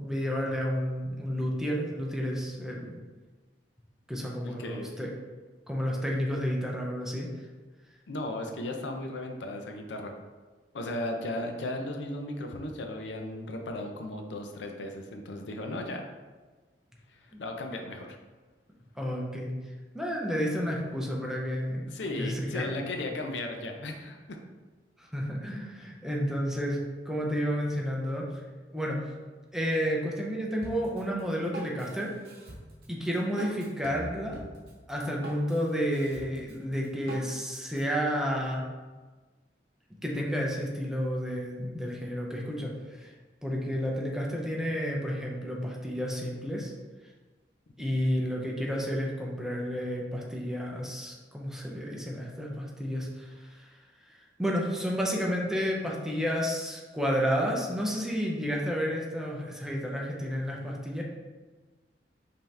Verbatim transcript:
voy a llevarle a un, un luthier. Luthier es el que son como El los, que... te- como los técnicos de guitarra o algo así. No, es que ya estaba muy reventada esa guitarra. O sea, ya, ya los mismos micrófonos ya lo habían reparado como dos, tres veces. Entonces dijo, no, ya, la voy a cambiar mejor. Ok. No, le diste una excusa para que, que Sí, se sí, la cambie. quería cambiar ya. Entonces, como te iba mencionando, bueno, eh, cuestión que yo tengo una modelo Telecaster y quiero modificarla hasta el punto de, de que sea, que tenga ese estilo de- del género que escucho. Porque la Telecaster tiene, por ejemplo, pastillas simples y lo que quiero hacer es comprarle pastillas, ¿cómo se le dicen a estas pastillas? Bueno, son básicamente pastillas cuadradas. No sé si llegaste a ver esta- estas guitarras que tienen las pastillas.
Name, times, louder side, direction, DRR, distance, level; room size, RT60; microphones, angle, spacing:
voice 1, 0.0-3.0 4.1-5.1 5.7-7.3 19.0-19.6 19.9-21.8 22.2-22.8 25.0-28.2 28.7-29.0 29.5-32.1 32.9-34.4 34.9-38.6 40.0-43.1 43.4-46.7 47.8-53.7 54.1-61.0, equal, 5° right, -2 dB, 0.6 m, -31 dB
voice 2, 4.4-5.0 8.1-10.1 10.7-16.0 17.1-18.2 21.9-24.4, left 1 dB, 85° left, 4 dB, 0.5 m, -36 dB
Drum kit, 30.6-37.8, right 1 dB, 60° right, 0.9 m, -44 dB
5.4 x 2.8 x 3.3 m, 1.3 s
head